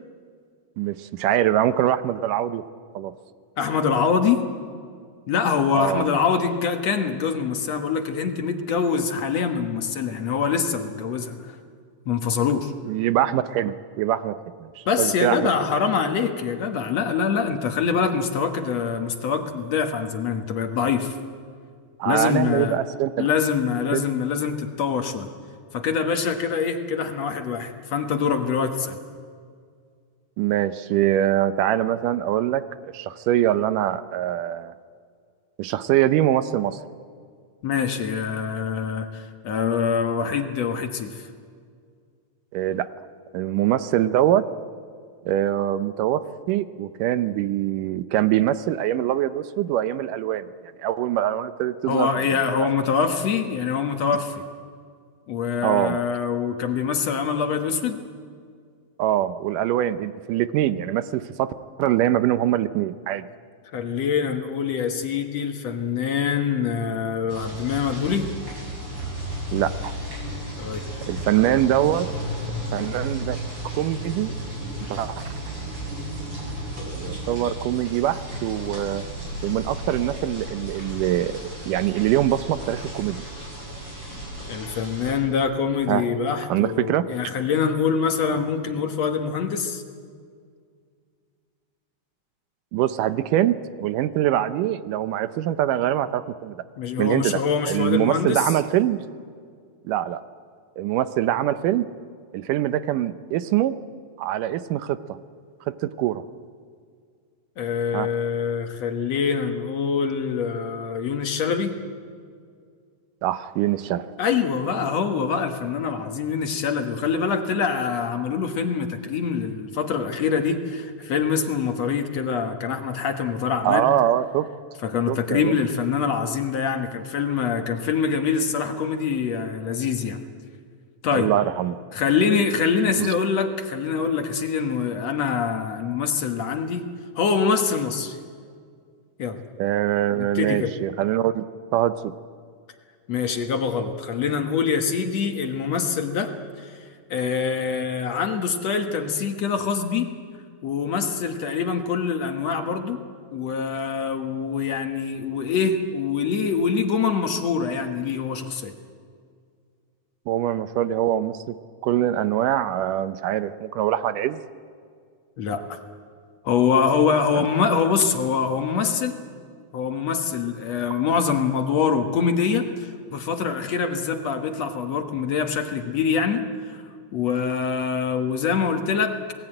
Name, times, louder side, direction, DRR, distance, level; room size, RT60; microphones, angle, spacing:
voice 1, 0.8-2.6 3.0-3.1 5.7-6.1 12.9-15.5 22.0-23.3 23.9-24.1 30.4-32.6 32.9-34.7 35.6-36.8 42.5-42.9 43.3-44.4 45.3-46.2 46.5-52.1 55.6-56.0 59.0-61.5 61.8-63.3 69.5-69.9 71.1-72.1 72.7-73.4 73.8-74.3 74.9-75.3 76.9-79.0 79.4-81.4 81.7-83.2 85.9-86.0 86.5-87.1 92.7-96.6 97.0-97.4 97.7-99.0 99.9-100.2 100.8-101.9 102.3-103.8 104.2-105.2 105.7-106.2 107.9-108.1 113.2-114.0 123.6-124.5 125.1-125.6 131.1-131.8 133.0-133.1 139.6-141.4 141.7-142.1 160.3-161.6 161.8-164.4 167.4-167.5, right 12 dB, 80° right, 13 dB, 2.3 m, -23 dB
voice 2, 3.6-4.4 5.3-11.5 12.1-12.7 14.9-21.1 22.0-22.8 23.2-25.3 25.7-29.0 37.6-41.3 51.9-54.4 55.3-58.0 63.7-68.3 70.6-70.8 84.5-89.8 96.8-98.4 107.6-111.7 114.2-123.9 124.8-130.2 131.0-131.3 131.9-136.8 137.2-138.2 139.2-139.4 140.2-140.7 143.1-146.3 146.6-150.1 150.6-153.0 153.3-158.7 165.4-165.6 166.4-169.1 169.7-176.8 177.1-179.2, left 6 dB, 60° left, 6 dB, 2.3 m, -24 dB
Rain Fall Through Trees, 67.3-85.1, equal, 30° right, 8.6 m, -34 dB
27.5 x 19.5 x 9.0 m, 2.1 s
omnidirectional pair, 3.8 m